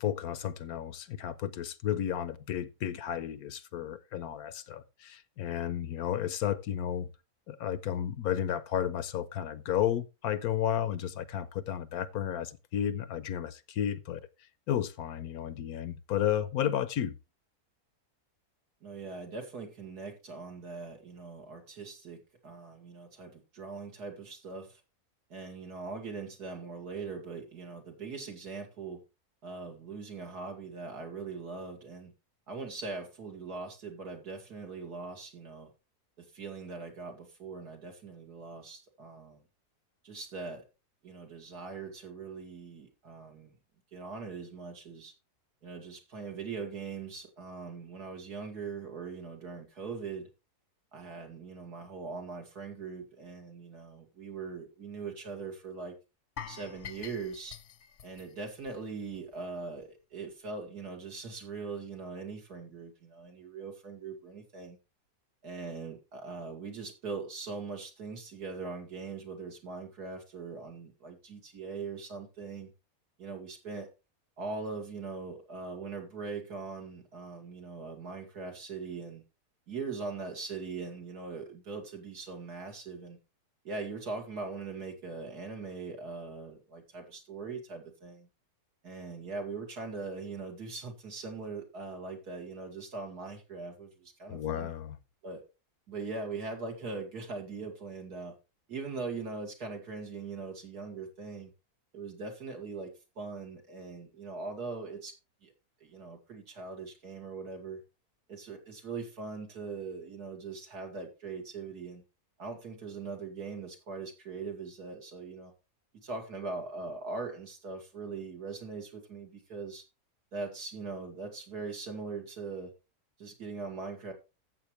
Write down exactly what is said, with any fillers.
focus on something else and kind of put this really on a big, big hiatus for and all that stuff. And you know, it sucked, you know, like I'm letting that part of myself kind of go like a while and just like kind of put down the back burner as a kid. I dream as a kid, but it was fine, you know, in the end. But uh, what about you? No, yeah, I definitely connect on that, you know, artistic, um, you know, type of drawing type of stuff. And, you know, I'll get into that more later. But, you know, the biggest example of losing a hobby that I really loved, and I wouldn't say I've fully lost it, but I've definitely lost, you know, the feeling that I got before. And I definitely lost um, just that, you know, desire to really um, get on it as much as, you know, just playing video games. Um, when I was younger, or, you know, during COVID, I had, you know, my whole online friend group, and, you know, we were, we knew each other for like seven years. And it definitely, uh, it felt, you know, just as real as, you know, any friend group, you know, any real friend group or anything. And uh, we just built so much things together on games, whether it's Minecraft or on like G T A or something. You know, we spent all of, you know, uh, winter break on, um, you know, a Minecraft city, and years on that city, and, you know, it built to be so massive. And yeah, you were talking about wanting to make a anime, uh, like type of story type of thing. And yeah, we were trying to, you know, do something similar, uh, like that, you know, just on Minecraft, which was kind of funny. Wow. But but yeah, we had like a good idea planned out. Even though, you know, it's kind of cringy and, you know, it's a younger thing, it was definitely like fun. And, you know, although it's y- you know, a pretty childish game or whatever, it's re- it's really fun to, you know, just have that creativity. And I don't think there's another game that's quite as creative as that. So, you know, you talking about uh, art and stuff really resonates with me, because that's, you know, that's very similar to just getting on Minecraft.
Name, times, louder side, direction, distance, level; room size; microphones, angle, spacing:
voice 1, 0.0-7.1 7.5-14.2 14.7-17.2 94.3-95.0, left 10 dB, 75° left, 1.1 m, -32 dB
voice 2, 18.8-24.8 25.3-29.0 29.4-32.1 32.5-35.7 36.2-39.4 40.0-40.6 41.0-43.5 43.9-45.1 45.6-50.3 50.9-56.0 56.5-57.6 58.0-64.8 65.4-72.7 73.2-73.9 74.4-79.2 79.7-83.2 83.6-88.3 88.8-94.7 95.2-95.4 95.9-98.4 98.7-101.5 101.9-105.1 105.4-105.5 105.8-107.8 108.3-112.0 112.4-115.5 116.0-119.8 120.3-122.7 123.2-124.1, right 4 dB, 75° right, 2.6 m, -41 dB
sound 1, 56.4-59.4 59.6-59.8 60.3-60.4, left 8 dB, 55° left, 0.9 m, -46 dB
13.5 x 7.5 x 3.1 m
omnidirectional pair, 1.7 m